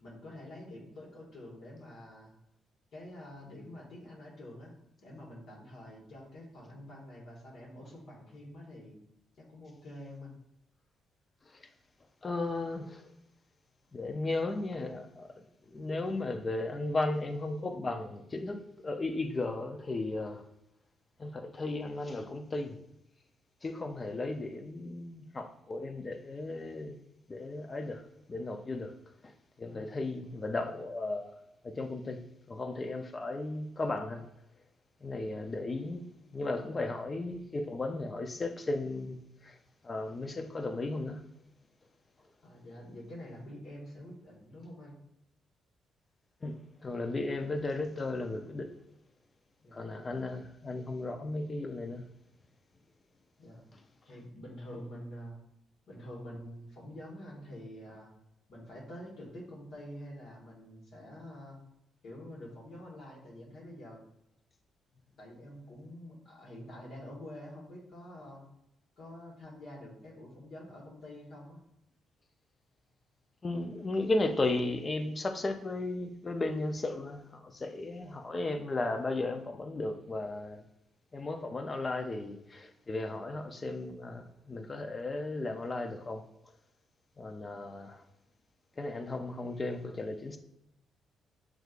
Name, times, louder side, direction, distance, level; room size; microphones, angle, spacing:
voice 1, 0.0-2.3 2.9-4.7 5.0-9.0 9.5-10.3 29.7-30.0 42.4-44.9 49.6-49.9 53.4-53.6 54.0-55.4 55.9-58.1 58.5-61.6 62.0-64.0 65.2-68.4 69.0-71.6, left 1 dB, 65° left, 1.3 m, -47 dB
voice 2, 12.2-13.0 13.9-15.3 15.7-18.6 18.8-20.4 21.2-22.8 23.6-27.0 27.3-28.0 28.3-28.9 29.6-31.3 31.6-32.2 32.5-34.2 35.0-36.0 36.3-39.2 39.4-39.5 39.8-41.2 46.4-46.6 46.8-48.7 49.7-52.0 73.4-80.6 81.1-86.2 87.2-88.0 88.8-90.4, left 2 dB, 30° left, 0.5 m, -35 dB
6.2 x 2.3 x 2.4 m
cardioid pair, 90°, 0 cm